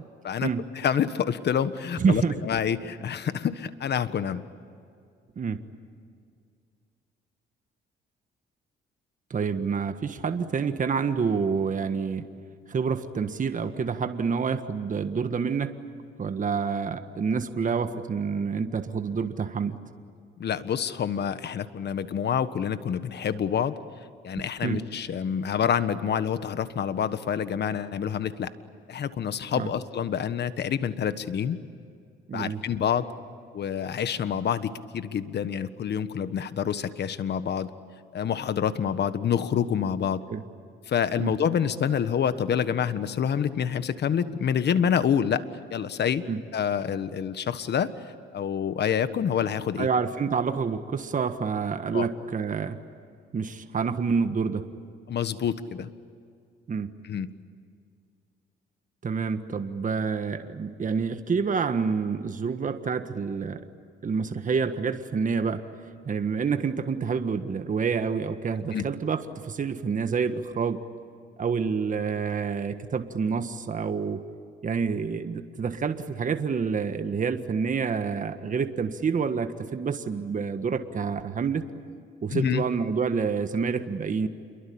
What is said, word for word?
فأنا إمم. كنت هامل فقُلت لهم خلاص يا جماعة إيه أنا هاكون أنا. إمم. طيب ما فيش حد تاني كان عنده يعني خبرة في التمثيل أو كده حَب إن هو ياخد الدور ده منّك والّا الناس كلّها وافقت إن أنت هتاخد الدور بتاع حملت؟ لأ بُص، هم إحنا كُنّا مجموعة وكُلّنا كُنّا بنحب بعض، يعني إحنا إمم. مش م عبارة عن مجموعة اللي هو اتعرّفنا على بعض فيالّا يا جماعة نعملوا هاملت لأ، إحنا كُنّا أصحاب آه. أصلًا بقى لنا تقريبًا تلات سنين، فعارفين إمم. بعض وعِشنا مع بعض كتير جدًا، يعني كل يوم كُنّا بنحضروا سكاشن مع بعض، آآ محاضرات مع بعض، بنخرجوا مع بعض. أوكي. فالموضوع إمم. بالنسبة لنا اللي هو طَب يالّا يا جماعة هنمثّلوا هاملت، مين هيمسك هاملت؟ من غير ما أنا أقول لأ، يالّا سيد إمم. آآ ال الشخص ده أو أيًا يكن هو اللي هياخد إيه أيوه عارفين تعلُّقك بالقصة فقال آه. لك مش هناخد منّه الدور ده. مضبوط كده. إمم. اهم. تمام. طَب يعني احكِ لي بقى عن الظروف بقى بتاعة ال المسرحية الحاجات الفنية بقى، يعني بما إنّك أنت كنت حابب الرواية أوي أو كده، إمم. دخلت بقى في التفاصيل الفنية زي الإخراج أو ال كتابة النص أو يعني د تدخّلت في الحاجات ال اللي هي الفنية غير التمثيل والّا اكتفيت بس بدورك كهاملت وسِبت بقى اهم. الموضوع لزمايلك الباقيين؟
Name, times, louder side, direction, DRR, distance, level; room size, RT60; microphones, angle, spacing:
voice 1, 0.8-4.4 20.4-23.8 24.2-28.5 28.9-31.6 32.3-33.1 33.5-37.7 38.1-40.2 40.9-45.4 45.7-46.2 46.5-47.9 48.3-49.9 51.9-52.1 55.1-55.9 57.1-57.3 68.7-68.8 82.3-82.6, left 8 dB, 60° left, 12 dB, 1.5 m, -27 dB
voice 2, 2.0-2.3 5.3-5.6 9.3-12.3 12.7-15.8 16.2-19.8 24.6-24.8 29.5-29.7 32.3-32.6 40.3-40.4 41.2-41.3 46.3-46.4 49.8-52.8 53.3-54.7 56.7-57.0 59.0-63.6 64.0-65.6 66.0-70.8 71.4-74.2 74.6-81.6 82.2-84.3, right 5 dB, 40° right, 8 dB, 1.6 m, -28 dB
28.5 x 23.0 x 8.8 m, 2.3 s
cardioid pair, 90°, 20 cm